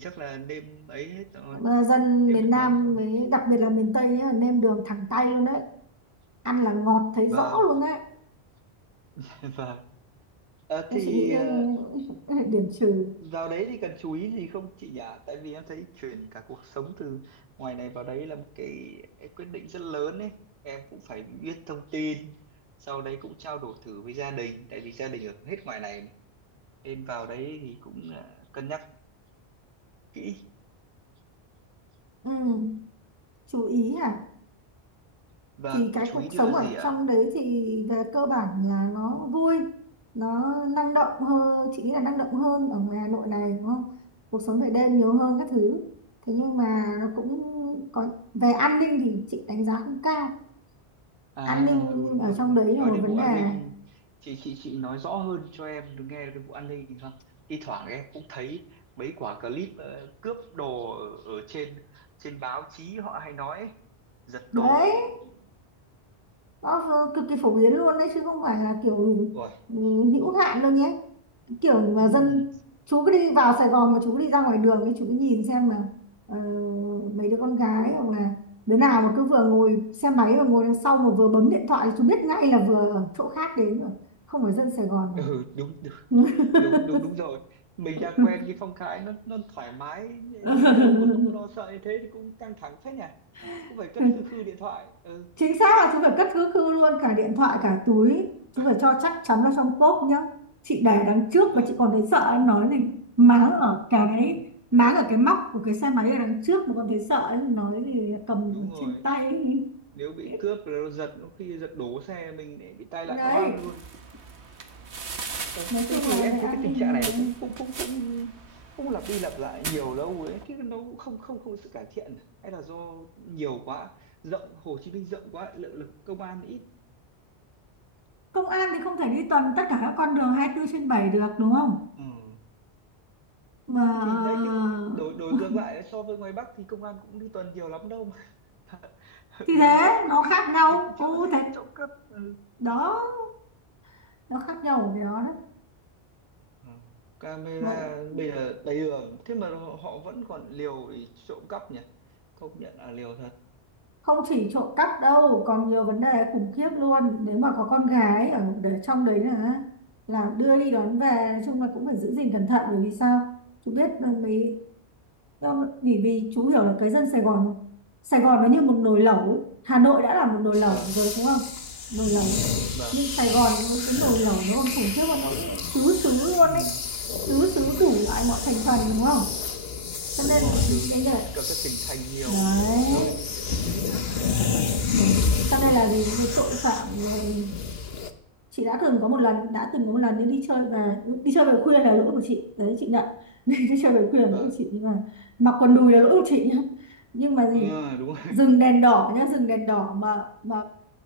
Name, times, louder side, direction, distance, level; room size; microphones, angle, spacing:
voice 1, 0.0-1.6 2.3-3.0 7.3-7.7 9.2-9.8 10.7-11.7 13.2-20.4 20.6-22.3 22.8-26.1 26.8-28.9 30.1-30.4 35.6-37.0 51.4-53.7 54.2-57.2 57.5-63.7 64.3-65.0 69.3-69.6 72.0-72.5 85.1-86.2 86.6-87.4 87.8-93.2 93.7-95.3 98.6-98.7 101.5-101.7 104.0-104.4 108.5-109.1 109.9-113.8 115.6-126.7 132.0-132.4 133.9-138.3 138.7-140.4 140.7-142.4 146.6-146.9 147.2-151.9 152.4-153.3 170.7-170.9 172.7-173.0 176.4-176.8 177.6-177.9 180.3-184.6 194.3-194.5 197.5-198.4, right 7 dB, 70° right, 1.1 m, -35 dB
voice 2, 1.5-5.7 6.4-8.0 10.9-13.1 32.2-32.8 33.5-34.2 35.7-39.7 40.1-44.0 44.3-45.9 46.3-50.4 51.5-53.6 64.5-65.1 66.6-69.4 69.7-71.0 71.5-72.5 72.9-75.9 76.3-78.4 78.7-84.0 84.3-85.2 86.1-87.1 88.2-88.3 90.4-91.3 93.4-93.7 94.0-94.2 95.4-100.4 100.7-104.4 104.7-109.7 110.3-110.4 113.1-113.6 115.7-117.3 128.3-131.9 133.7-135.0 135.3-135.6 139.5-141.6 142.6-143.3 144.3-145.4 147.6-147.8 154.0-159.6 160.1-163.3 163.7-164.6 165.4-167.6 168.1-171.5 171.9-172.5 172.9-176.7 177.3-179.3 180.2-181.2 182.3-183.2 185.5-187.5 188.5-193.2 193.5-197.8 198.3-200.6, right 1 dB, 20° right, 0.7 m, -22 dB
sound 1, 113.6-120.4, right 5 dB, 90° right, 1.6 m, -38 dB
sound 2, 170.5-188.1, left 5 dB, 70° left, 1.2 m, -29 dB
15.5 x 6.3 x 8.0 m
omnidirectional pair, 1.1 m